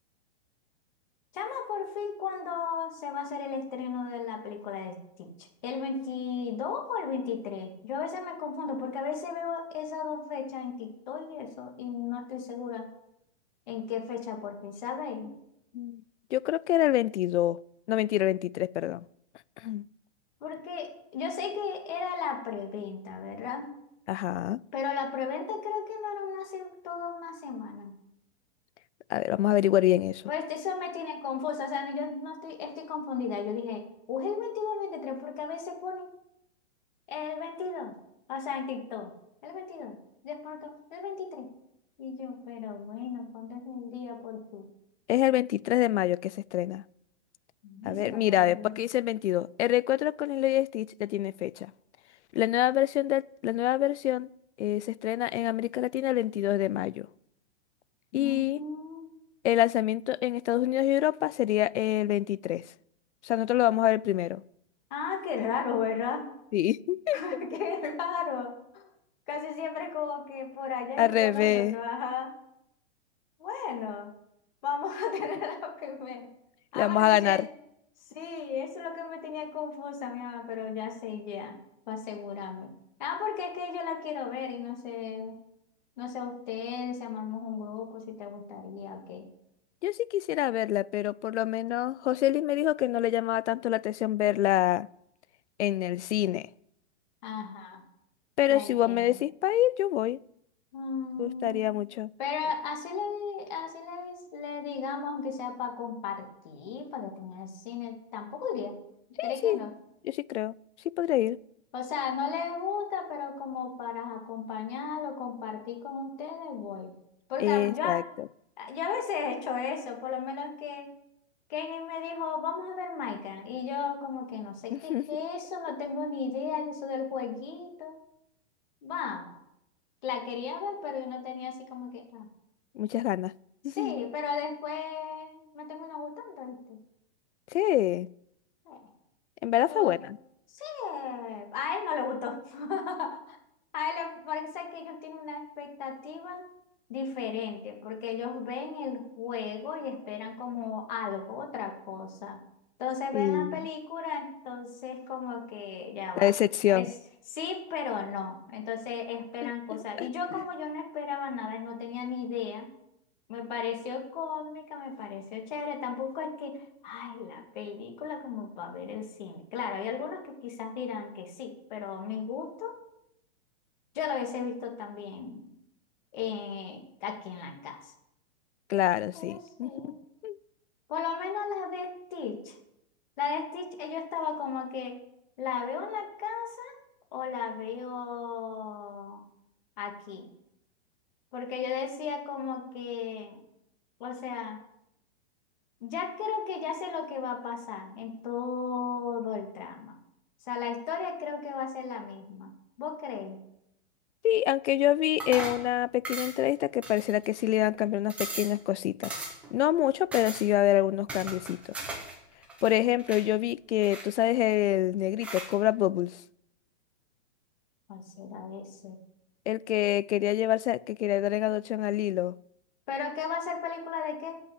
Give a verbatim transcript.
Chama, por fin, ¿cuándo se va a hacer el estreno de la película de Stitch? ¿El veintidós o el veintitrés? Yo a veces me confundo porque a veces veo esas dos fechas en TikTok y eso, y no estoy segura en qué fecha, porque, ¿sabes? Yo creo que era el veintidós. No, mentira, el veintitrés, perdón. Porque yo sé que era la preventa, ¿verdad? Ajá. Pero la preventa creo que no era una, se- toda una semana. A ver, vamos a averiguar bien eso. Pues eso me tiene confusa, o sea, yo no estoy, estoy confundida. Yo dije, ¿o es el veintidós o el veintitrés? Porque a veces ponen el veintidós, o sea, en TikTok, el veintidós, después otro, el veintitrés. Y yo, pero bueno, ¿cuándo es el día? Porque Es el veintitrés de mayo que se estrena. A ver, eso mira, a ver, ¿por qué dice el veintidós? El reencuentro con Lilo y Stitch ya tiene fecha. La nueva versión, de, la nueva versión eh, se estrena en América Latina el veintidós de mayo. Y mm, el lanzamiento en Estados Unidos y Europa sería el veintitrés. O sea, nosotros lo vamos a ver primero. ah, qué raro, ¿verdad? Sí, Qué raro. Casi siempre como que por allá al y por revés. nosotros, ajá. Bueno, vamos a tener lo que ver. Le vamos a Ahora ganar. dice, sí, eso es lo que me tenía confusa, mi mamá, pero ya sé ya, para asegurarme. Ah, porque es que yo la quiero ver y no sé, no sé usted, si armamos un grupo, si te gustaría, ok. Yo sí quisiera verla, pero por lo menos José Luis me dijo que no le llamaba tanto la atención verla en el cine. Ajá, Pero la si vos me entiendo. decís para ir, yo voy. Me gustaría Mm, mucho. pero así le, así le, le digamos que sea para compartir, para tener cine, tampoco iría. Sí, ¿Cree que sí, no? yo sí creo. Sí podría ir. O sea, no le gusta, pero como para acompañarlo, compartir con ustedes, voy. Porque yo, Exacto. yo a veces he hecho eso, por lo menos que Kenny me dijo, vamos a ver Minecraft. Y yo como que no sé qué es eso, no tengo ni idea de eso del jueguito. Va, la quería ver, pero yo no tenía así como que, ah. Muchas ganas. Sí, pero después me terminó gustando, ¿viste? Sí, Eh, en verdad fue buena. Estuvo- Sí, a él no le gustó. A él le parece que ellos tienen una expectativa diferente, porque ellos ven el juego y esperan como algo, otra cosa. Entonces ven la Sí. película, entonces como que ya La va. decepción. Es sí, pero no. Entonces esperan cosas. Y yo como yo no esperaba nada, no tenía ni idea. Me pareció cómica, me pareció chévere. Tampoco es que, ay, la película como para ver el cine. Claro, hay algunos que quizás dirán que sí, pero a mi gusto, yo lo hubiese visto también eh, aquí en la casa. Claro, Pero sí. sí, por lo menos la de Stitch. La de Stitch, eh, yo estaba como que, ¿la veo en la casa o la veo aquí? Porque yo decía como que, o sea. Ya creo que ya sé lo que va a pasar en todo el trama. O sea, la historia creo que va a ser la misma. ¿Vos crees? Sí, aunque yo vi en una pequeña entrevista que pareciera que sí le iban a cambiar unas pequeñas cositas. No mucho, pero sí iba a haber algunos cambiecitos. Por ejemplo, yo vi que, tú sabes, el negrito, Cobra Bubbles, ¿Cuál será ese? el que quería llevarse, que quería dar en adopción a Lilo. ¿Pero qué va a ser película de qué?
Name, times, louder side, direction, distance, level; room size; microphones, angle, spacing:
voice 1, 1.3-5.3 5.6-12.9 13.7-15.3 20.4-23.7 24.7-27.9 30.3-36.1 37.1-37.9 38.3-39.1 39.4-40.0 40.2-41.5 42.0-44.7 47.6-48.7 58.1-59.2 64.9-66.3 67.1-68.9 69.3-72.3 73.4-74.1 74.6-76.3 76.7-77.5 78.1-81.6 81.9-82.7 83.0-85.4 86.0-89.3 97.2-97.8 98.5-99.2 100.7-101.6 102.2-108.8 109.2-109.7 111.7-116.9 117.3-118.0 118.6-120.9 121.5-128.0 128.8-129.4 130.0-132.3 133.7-136.8 138.7-138.8 139.7-140.0 140.5-143.4 143.7-146.4 146.9-152.4 152.8-156.3 156.7-156.9 157.3-162.7 163.3-166.6 166.8-172.8 173.9-175.5 176.1-177.9 179.1-180.0 180.9-182.6 183.2-185.0 185.4-186.8 187.1-189.2 189.8-190.3 191.3-193.4 194.0-194.6 195.8-199.9 200.5-202.5 202.8-203.4 217.9-219.0 222.9-224.4, left 6 dB, 40° left, 2.4 m, -35 dB
voice 2, 16.3-17.6 17.9-19.1 19.6-19.8 24.1-24.6 29.1-30.3 45.1-46.8 47.8-51.7 52.3-54.3 54.6-57.1 58.1-58.6 59.4-62.6 63.2-64.4 66.5-67.2 71.0-71.8 76.7-77.5 89.8-94.9 95.6-96.5 98.4-100.2 101.2-102.1 109.2-109.6 110.0-110.5 111.0-111.4 117.4-118.3 124.7-125.1 132.8-133.3 133.6-134.1 137.5-138.1 139.4-140.2 153.1-153.7 156.2-156.9 159.4-160.1 178.7-179.9 180.2-180.4 204.2-209.2 209.5-211.6 212.6-216.2 219.5-222.4, left 14 dB, 90° left, 0.5 m, -26 dB
sound 1, 205.2-205.7 206.0-206.5 206.8-207.4 207.8-207.9 208.1-208.6 209.0-209.5 210.1-210.5 211.1-212.2 212.4-213.3 213.8-214.5 215.2-215.5, right 2 dB, 5° right, 1.0 m, -38 dB
16.0 x 5.8 x 8.4 m
hypercardioid pair, 175°, 33 cm